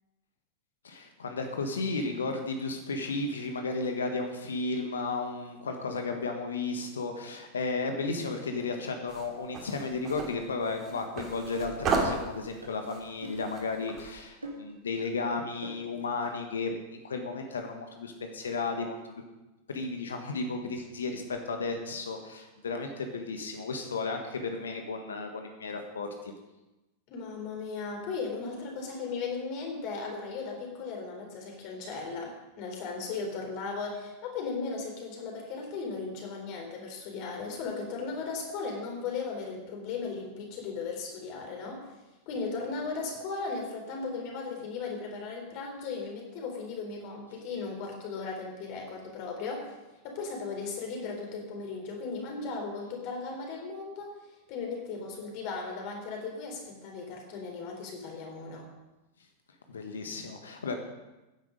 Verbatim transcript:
Quando è così, ricordi più specifici, magari legati a un film, a un qualcosa che abbiamo visto, eh, è bellissimo perché ti riaccendono un insieme di ricordi che poi va a coinvolgere altre cose, per esempio la famiglia, magari dei legami umani che in quel momento erano molto più spensierati, molto più privi, diciamo, di ipocrisia rispetto adesso. Veramente bellissimo. Questo vale anche per me con, con i miei rapporti. Mamma mia, poi un'altra cosa che mi viene in mente, allora io da piccola ero una mezza secchioncella, nel senso io tornavo, ma poi nemmeno secchioncella perché in realtà io non riuscivo a niente per studiare, solo che tornavo da scuola e non volevo avere il problema e l'impiccio di dover studiare, no? Quindi tornavo da scuola, nel frattempo che mio padre finiva di preparare il pranzo, io mi mettevo, finivo i miei compiti in un quarto d'ora a tempi record proprio, e poi sapevo di essere libera tutto il pomeriggio, quindi mangiavo con tutta la calma del mondo. Poi mi mettevo sul divano davanti alla tivù e aspettavo i cartoni animati su Italia uno. Bellissimo. Vabbè,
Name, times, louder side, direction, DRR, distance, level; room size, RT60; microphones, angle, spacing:
voice 1, 0.8-19.2 19.7-26.3 59.7-60.8, left 3 dB, 70° left, 4 dB, 1.6 m, -34 dB
sound 1, 9.1-14.2, right 4 dB, 30° right, 3.0 m, -35 dB
sound 2, 12.6-12.8 13.2-13.5 13.8-14.0 14.4-14.7 15.0-15.2 15.6-15.9 16.2-16.4, right 1 dB, 85° right, 2.8 m, -43 dB
voice 2, 27.1-41.9 42.3-49.7 50.0-54.2 54.5-58.7, left 4 dB, 45° left, 1 dB, 4.3 m, -36 dB
15.5 x 10.5 x 5.3 m, 1.1 s
figure-of-eight pair, 90°, 0 cm